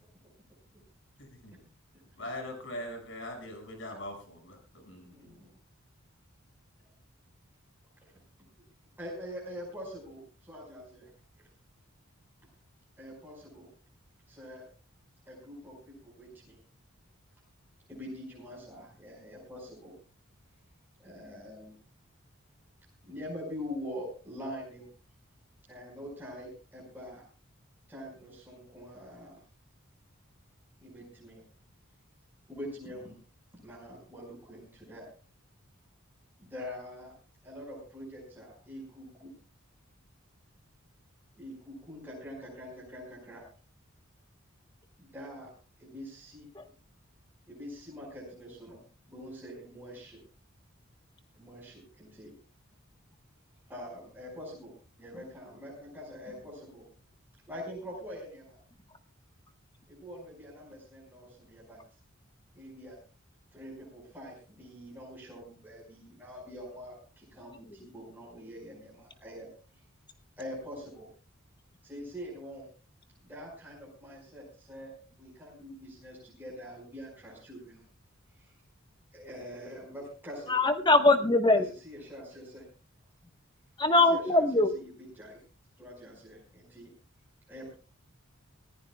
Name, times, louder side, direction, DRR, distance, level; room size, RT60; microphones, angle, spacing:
voice 1, 1.2-1.6 2.2-5.3, left 1 dB, 60° left, 3 dB, 6.2 m, -42 dB
voice 2, 5.1-5.6 8.0-8.1 9.0-11.1 13.0-13.7 14.3-14.6 15.2-16.6 17.9-19.9 21.0-21.8 23.0-24.9 25.7-27.2 27.9-29.4 30.8-31.4 32.5-33.2 33.6-35.1 36.4-37.1 37.4-39.3 41.3-43.4 45.0-45.5 45.8-46.5 47.5-50.2 51.4-52.3 53.7-54.7 55.0-56.8 57.5-58.6 59.9-61.8 62.5-63.0 63.5-69.8 70.4-71.1 71.8-72.7 73.2-74.9 75.2-77.8 78.3-78.6 79.1-80.6 81.5-82.7 83.9-85.4 85.8-86.9 87.5-87.7, equal, 10° right, -4 dB, 5.1 m, -44 dB
voice 3, 80.5-81.7 83.8-84.7, left 2 dB, 20° left, 7 dB, 1.3 m, -22 dB
25.0 x 15.0 x 2.3 m, 0.35 s
head